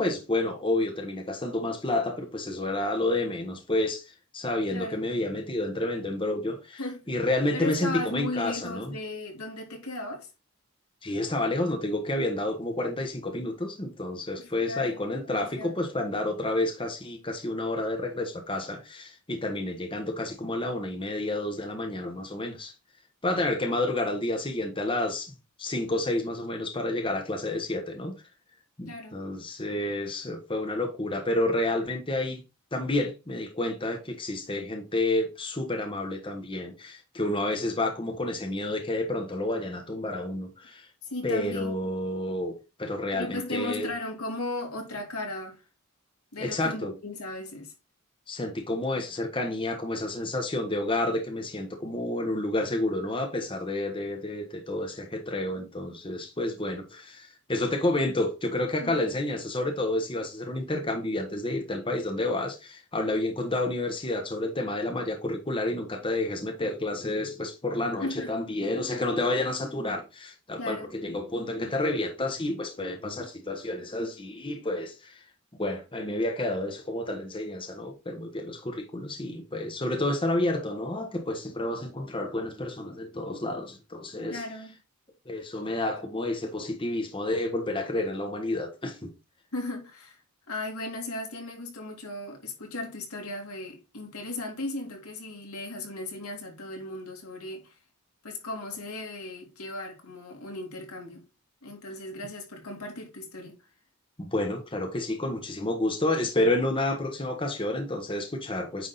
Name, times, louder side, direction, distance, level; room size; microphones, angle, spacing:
voice 1, 0.0-4.0 4.3-6.8 7.1-8.9 11.0-22.7 23.2-25.3 25.6-28.1 28.8-32.4 32.7-40.9 41.2-42.5 42.8-43.9 46.4-46.9 48.3-75.2 75.6-84.4 85.3-89.1 104.2-108.9, left 1 dB, 25° left, 1.2 m, -30 dB
voice 2, 4.7-5.1 6.7-7.0 7.5-10.3 14.4-15.7 28.9-29.2 41.1-41.7 43.1-45.6 46.3-47.7 58.8-59.0 68.0-68.3 70.6-70.9 84.3-84.7 89.5-90.2 90.5-97.7 98.2-101.2 101.6-103.5, left 2 dB, 85° left, 2.4 m, -36 dB
9.3 x 3.6 x 4.0 m
head